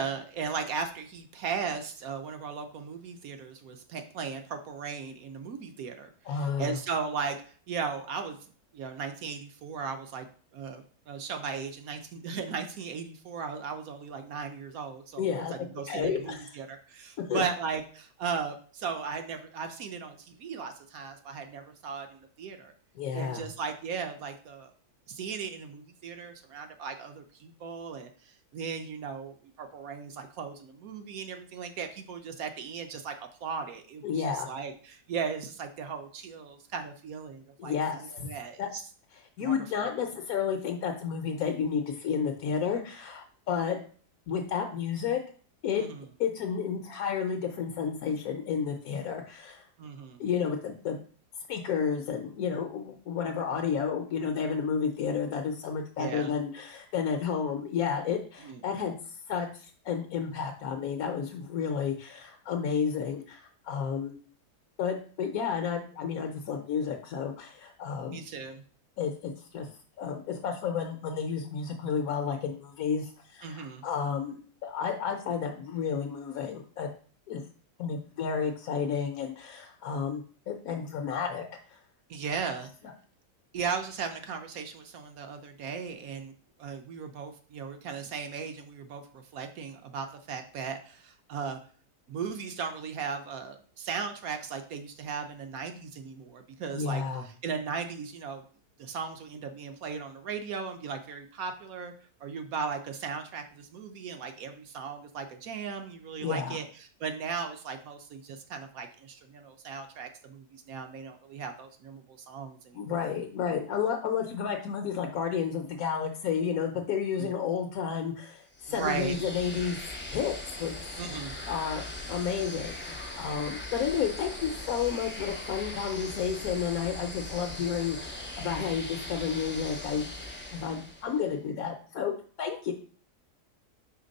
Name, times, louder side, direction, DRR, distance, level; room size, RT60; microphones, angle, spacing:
voice 1, 0.0-7.4 7.7-8.4 8.7-10.3 10.5-15.5 15.7-22.7 23.1-24.7 25.1-38.8 39.4-39.8 45.8-46.1 49.8-50.2 56.0-56.3 58.4-58.6 68.1-68.6 73.4-73.8 82.1-82.7 83.5-86.3 86.6-91.6 92.1-98.4 98.8-101.9 102.2-112.8 117.2-117.3 118.7-119.2 121.0-121.4, right 6 dB, 65° right, 6 dB, 1.1 m, -37 dB
voice 2, 6.2-6.8 15.2-15.5 15.9-16.4 17.3-17.4 22.9-23.5 34.0-34.5 37.6-38.3 38.6-38.7 39.1-43.8 44.3-45.2 45.6-45.8 46.2-49.6 50.2-51.0 51.5-64.2 64.8-68.2 69.0-69.7 70.0-76.9 77.3-77.4 77.8-81.8 96.7-97.2 106.2-106.6 112.7-121.0 121.5-121.8 122.1-130.1 130.5-132.7, left 7 dB, 65° left, 3 dB, 1.1 m, -31 dB
Bird Park, 118.5-131.3, left 2 dB, 15° left, 0.4 m, -40 dB
5.1 x 3.5 x 5.2 m, 0.44 s
omnidirectional pair, 1.8 m